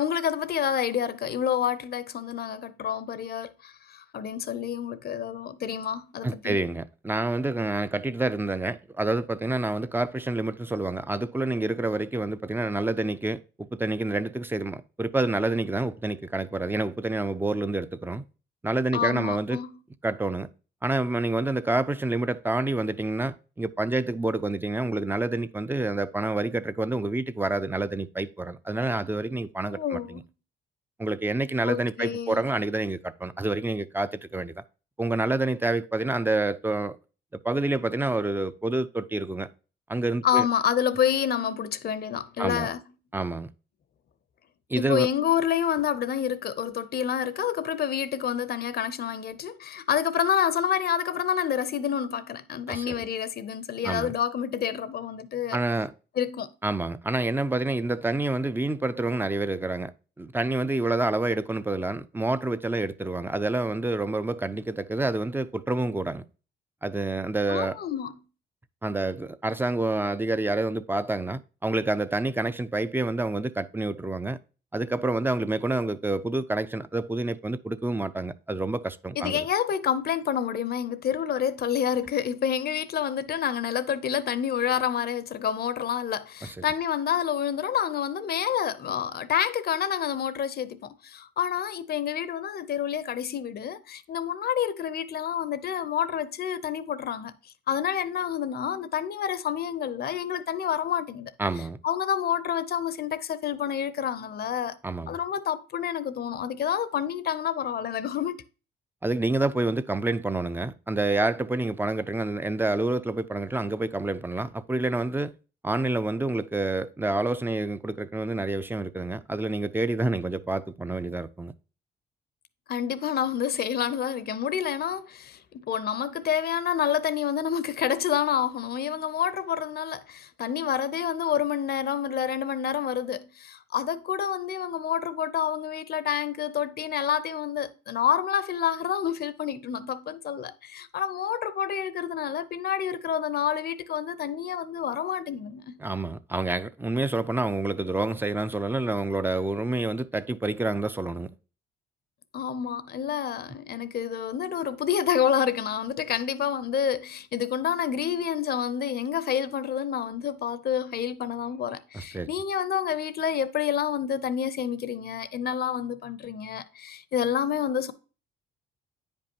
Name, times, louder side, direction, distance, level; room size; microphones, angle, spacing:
voice 1, 0.0-6.6 18.9-19.8 29.7-30.2 31.7-32.4 40.2-42.8 44.7-55.6 56.2-56.5 67.5-68.1 79.2-97.3 97.7-101.3 101.8-104.8 105.1-108.4 122.7-145.8 152.3-167.9, left 9 dB, 50° left, 0.6 m, -28 dB
voice 2, 6.2-18.2 18.6-19.6 20.0-20.5 20.8-30.2 31.0-34.6 35.0-37.0 37.4-39.5 39.9-40.5 42.4-42.7 43.1-43.5 44.7-45.1 52.7-53.0 53.8-54.1 55.5-55.9 56.6-59.9 60.2-66.2 66.8-67.8 68.8-74.4 74.7-79.5 86.4-86.5 101.4-101.8 104.8-105.1 109.0-115.3 115.6-121.5 145.8-151.3 161.9-162.3, right 2 dB, 10° right, 0.4 m, -28 dB
9.2 x 5.3 x 2.8 m
cardioid pair, 90°, 20 cm